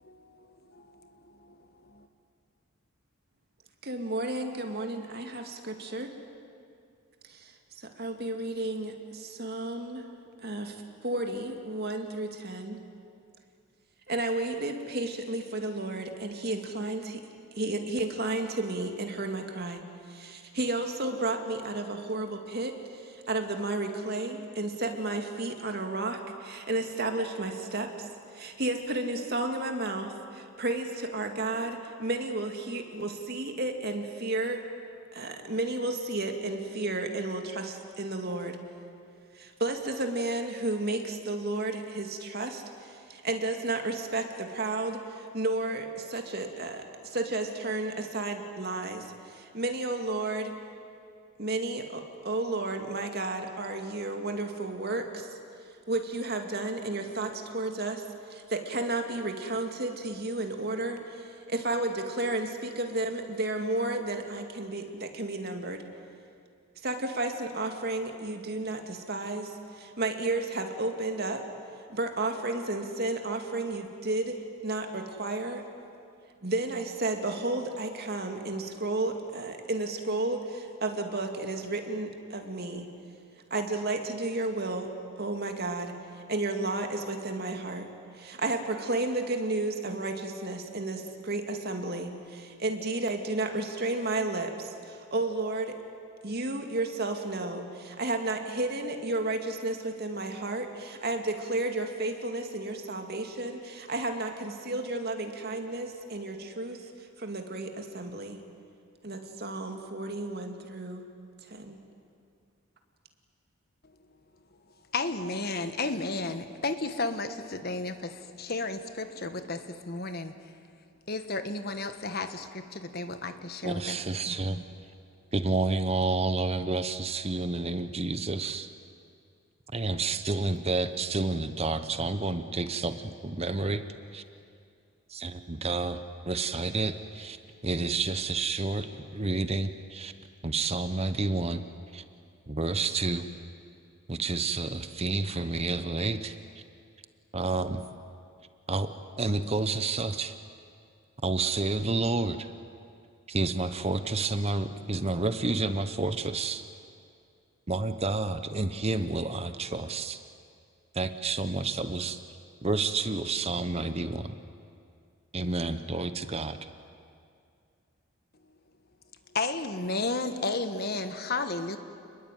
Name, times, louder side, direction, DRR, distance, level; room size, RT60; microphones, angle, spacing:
voice 1, 0.0-1.6 1.8-2.1 114.9-120.5 121.1-124.0 124.3-124.6 169.3-171.8, left 3 dB, 45° left, 9 dB, 1.4 m, -33 dB
voice 2, 3.8-6.1 7.2-10.1 10.4-10.8 11.0-12.8 14.1-17.2 17.6-19.8 20.1-34.6 35.1-38.6 39.3-50.5 51.4-55.4 55.9-65.8 66.8-71.4 71.9-74.4 74.6-75.6 76.4-82.9 83.5-84.9 85.2-86.0 86.3-87.8 88.1-95.8 96.2-108.4 109.0-111.0 111.5-111.8, right 2 dB, 45° right, 4 dB, 2.4 m, -32 dB
voice 3, 123.6-124.6 125.3-128.7 129.7-133.8 134.1-134.2 135.1-136.0 136.3-137.4 137.6-140.1 140.4-141.6 141.9-142.0 142.5-143.3 144.1-146.4 147.3-147.8 148.7-148.9 149.2-150.4 151.2-152.5 153.3-156.6 157.7-160.2 160.9-162.2 162.6-164.3 165.3-166.6, right 3 dB, 30° right, 11 dB, 0.9 m, -29 dB
29.5 x 21.5 x 9.3 m, 2.4 s
head